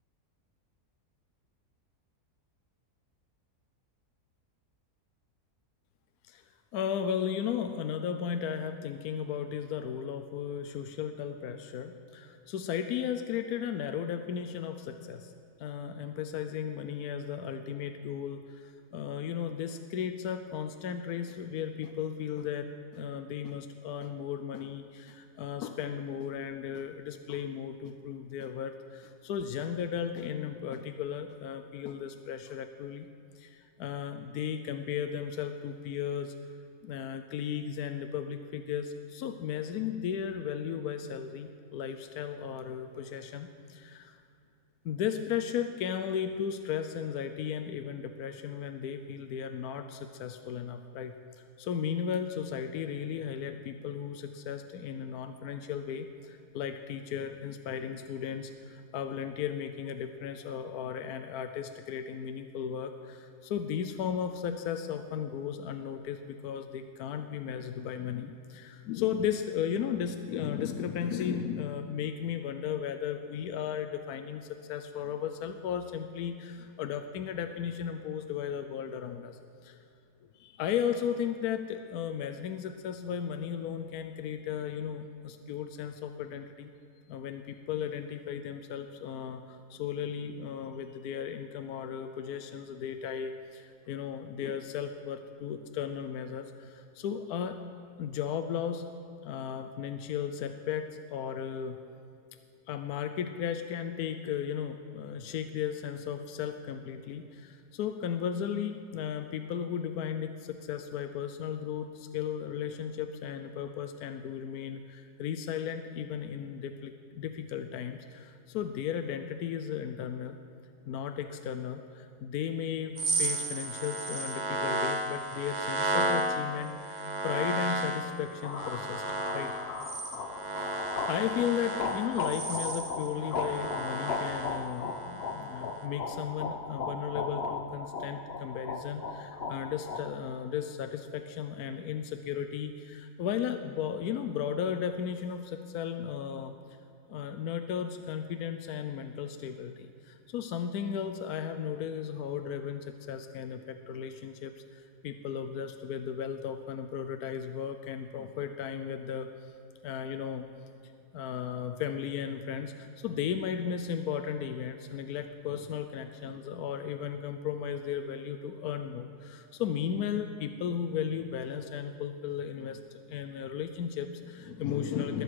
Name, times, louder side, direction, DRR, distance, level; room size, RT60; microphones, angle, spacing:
voice 1, 6.7-15.3 15.6-33.1 33.4-36.3 36.8-44.2 44.8-51.1 51.6-79.8 80.3-86.7 87.1-97.6 98.0-98.8 99.2-101.8 102.7-120.4 120.9-129.0 129.3-129.6 130.6-146.5 147.1-159.3 159.8-160.5 161.1-175.2, left 8 dB, 75° left, 8 dB, 1.1 m, -35 dB
sound 1, 123.0-128.1 128.4-135.5 135.8-135.9, right 2 dB, 35° right, 0.9 m, -33 dB
sound 2, 128.4-140.0, left 4 dB, 50° left, 0.9 m, -37 dB
21.0 x 8.0 x 4.6 m, 2.5 s
omnidirectional pair, 1.7 m